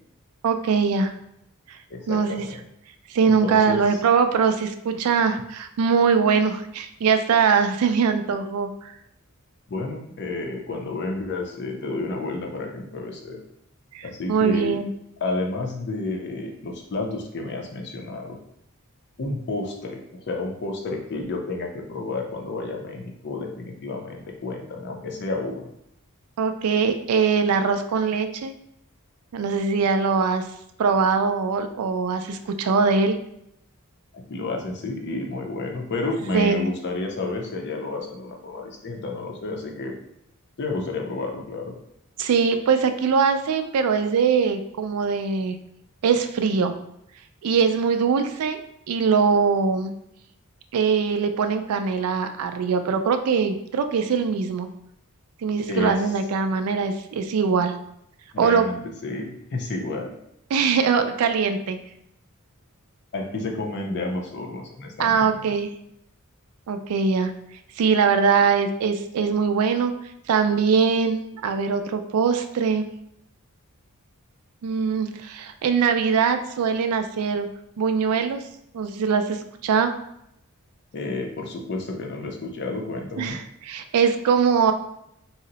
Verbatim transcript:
Ok, ya. No, sí, sí, Exactamente. sí, nunca lo he Entonces, probado, pero se escucha muy bueno. Ya hasta se me antojó. bueno, eh, cuando vengas eh, te doy una vuelta para que pruebes de él. Así Muy que, bien. además de los platos que me has mencionado, un postre, o sea, un postre que yo tenga que probar cuando vaya a México, definitivamente cuéntame, aunque sea uno. Ok, el arroz con leche. No sé si ya lo has probado o, o has escuchado de él. Aquí lo hacen, sí, y muy bueno, pero me Sí. gustaría saber si allá lo hacen de una forma distinta, no lo sé, así que sí me gustaría probarlo, claro. Sí, pues aquí lo hacen, pero es de como de, es frío y es muy dulce y lo eh, le ponen canela arriba, pero creo que creo que es el mismo. Si me dices que lo hacen de Es, cada manera, es, es igual. O lo realmente sí, es igual. o caliente. Aquí se comen de ambos formas, Ah, ok, honestamente. ok, ya. Sí, la verdad es, es, es muy bueno. También, a ver, otro postre. Mm, en Navidad suelen hacer buñuelos, no sé si lo has escuchado. Eh, por supuesto que no lo he escuchado, cuéntame. Es como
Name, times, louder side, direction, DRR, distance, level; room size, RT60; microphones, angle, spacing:
voice 1, 0.4-1.1 1.7-1.8 2.1-2.4 3.1-8.9 13.9-14.9 26.4-28.5 29.3-30.4 30.8-33.2 36.3-36.6 42.2-45.6 46.0-46.7 47.4-48.6 48.9-49.9 50.7-54.7 55.4-57.7 58.4-58.7 60.5-61.8 65.0-65.7 66.7-67.3 67.8-69.9 70.3-72.9 74.6-77.5 77.8-78.4 78.7-79.9 83.2-84.7, right 5 dB, 75° right, 8 dB, 0.3 m, -22 dB
voice 2, 1.9-2.6 3.2-3.8 9.7-13.4 14.0-14.8 15.2-18.4 19.2-25.7 34.1-39.9 40.6-41.7 55.7-56.0 58.3-60.1 63.1-65.3 80.9-83.4, left 2 dB, 50° left, 2 dB, 0.5 m, -30 dB
2.7 x 2.0 x 3.9 m, 0.76 s
head